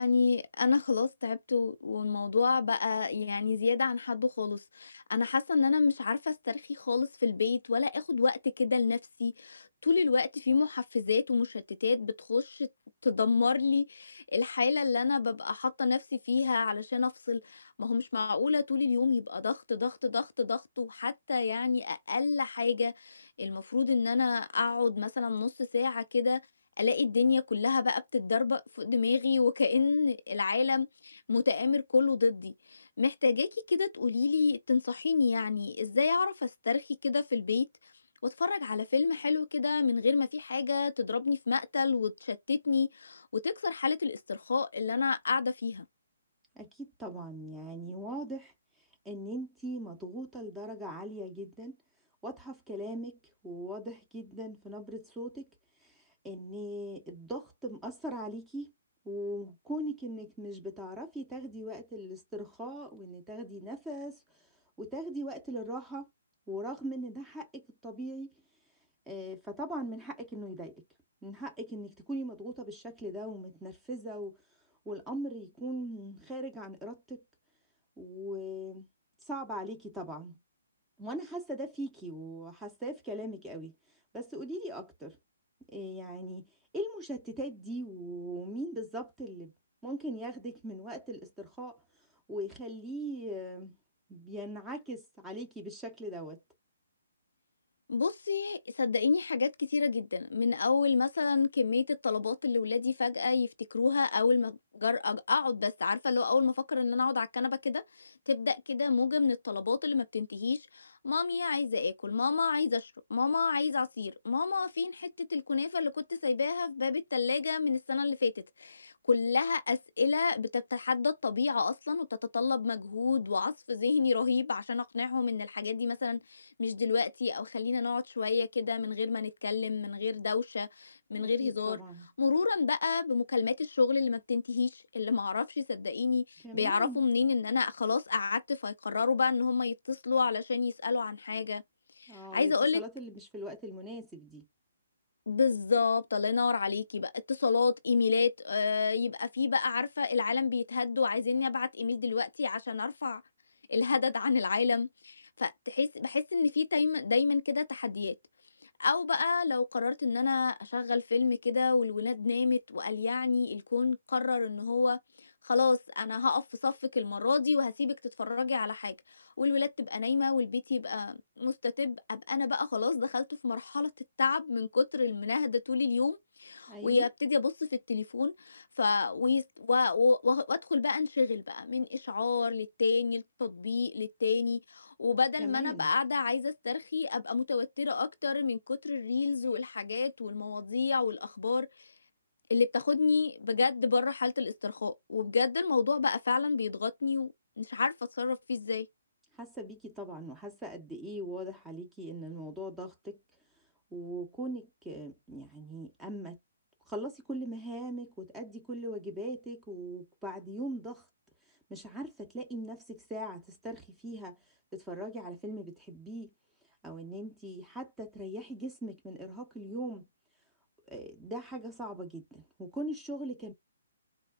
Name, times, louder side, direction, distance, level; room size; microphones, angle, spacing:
voice 1, 0.0-12.7 13.0-26.4 26.8-37.7 38.2-45.8 97.9-118.3 118.6-122.1 122.3-131.8 132.2-141.6 142.0-142.8 145.3-153.2 153.7-158.1 158.8-168.9 169.4-173.9 174.2-191.7 192.5-198.9, left 5 dB, 75° left, 0.5 m, -29 dB
voice 2, 46.5-48.5 49.0-51.8 52.2-55.4 56.2-58.7 59.0-64.2 64.8-66.1 66.5-68.3 69.1-70.7 71.2-74.4 74.8-77.2 78.0-78.9 79.3-80.4 81.0-83.7 84.1-85.2 85.7-89.5 89.8-91.8 92.3-93.8 94.1-96.4 131.2-132.1 136.4-137.0 142.1-144.4 176.7-177.1 185.4-185.9 199.4-203.2 203.9-206.4 206.9-211.0 211.7-214.4 214.7-216.3 216.8-220.0 220.9-223.5, right 1 dB, 10° right, 1.2 m, -40 dB
4.2 x 2.7 x 2.5 m
hypercardioid pair, 145°, 0 cm